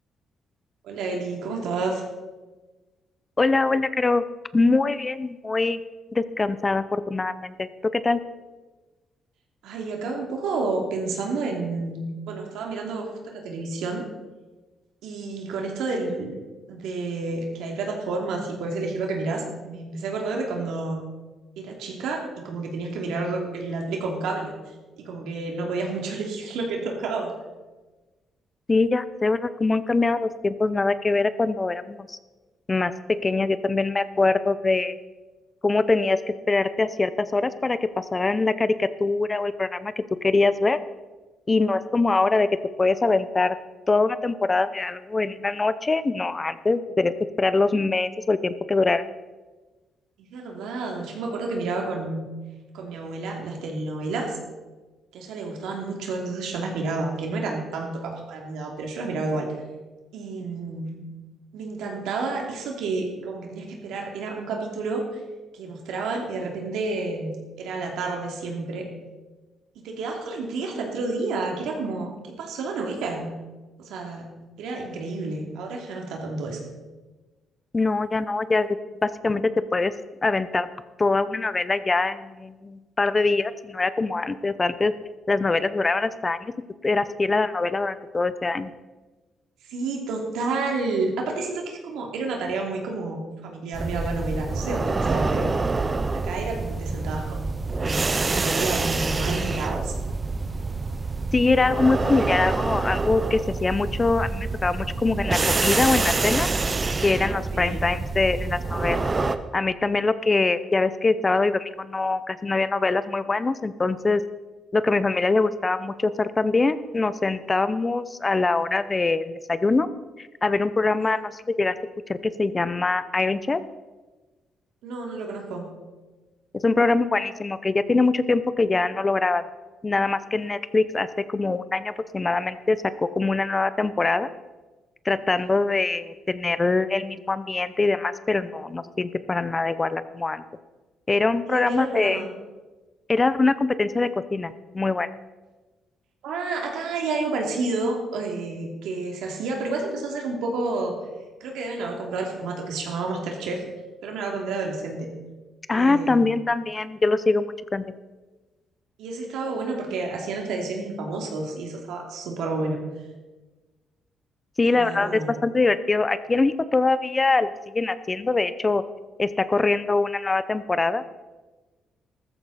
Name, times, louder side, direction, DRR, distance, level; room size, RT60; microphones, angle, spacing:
voice 1, 0.8-2.0 9.6-14.0 15.0-16.3 16.7-21.0 21.6-24.6 25.0-27.3 50.3-52.2 52.7-54.4 55.1-59.5 60.1-61.0 61.5-65.2 65.5-68.9 69.7-73.3 73.8-74.2 74.6-76.6 89.6-95.5 96.1-97.5 97.8-99.9 107.5-107.8 121.0-121.1 124.8-125.6 141.5-142.3 146.2-150.9 151.4-153.6 154.0-155.1 155.7-156.3 159.0-162.8 164.7-165.3, right 3 dB, 85° right, 1 dB, 2.9 m, -30 dB
voice 2, 3.4-4.2 4.5-5.8 6.1-8.2 28.7-32.2 32.7-35.0 35.6-36.2 36.5-40.8 41.5-42.5 42.8-43.6 43.9-49.0 77.7-79.9 80.2-80.7 81.0-84.9 85.3-86.5 86.8-88.7 101.3-106.5 107.0-109.1 109.5-114.2 114.7-119.9 120.2-121.7 122.1-123.6 126.6-129.4 129.8-134.3 135.0-140.4 141.1-142.2 143.1-145.1 155.7-157.9 164.6-168.8 169.2-171.1, left 3 dB, 25° left, 14 dB, 0.7 m, -23 dB
sound 1, 93.7-109.4, right 3 dB, 30° right, 0.8 m, -26 dB
14.0 x 14.0 x 4.2 m, 1.2 s
cardioid pair, 90°, 0 cm